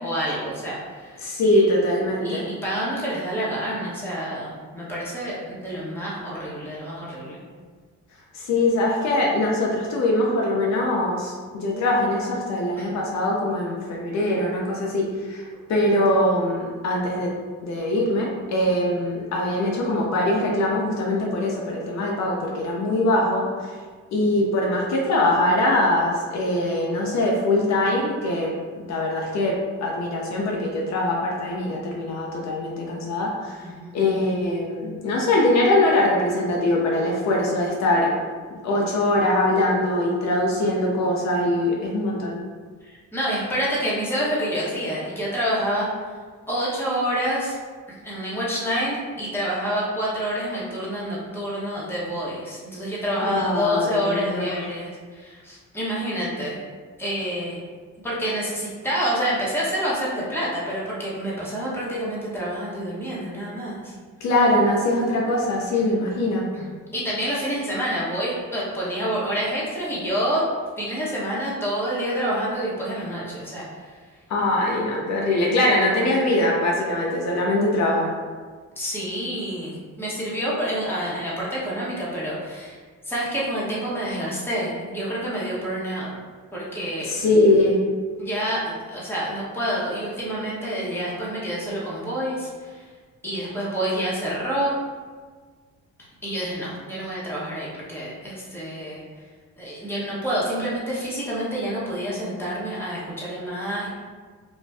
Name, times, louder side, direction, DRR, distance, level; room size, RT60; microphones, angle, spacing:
voice 1, 0.0-1.7 2.2-7.4 12.8-12.9 33.6-33.9 42.8-45.9 46.5-47.6 48.0-56.6 57.0-57.6 58.0-63.9 66.5-66.7 66.9-70.4 70.8-73.7 78.8-82.8 83.1-86.1 86.5-87.2 88.2-92.8 93.2-94.7 96.2-99.0 99.6-103.9, equal, 5° left, -7 dB, 0.9 m, -28 dB
voice 2, 1.2-2.5 8.3-17.3 17.6-23.7 24.1-28.5 28.8-33.6 33.9-38.1 38.6-42.4 53.2-54.6 64.2-66.5 74.3-78.1 87.0-87.8, left 1 dB, 65° left, -2 dB, 0.6 m, -22 dB
2.5 x 2.2 x 3.3 m, 1.5 s
cardioid pair, 90°, 30 cm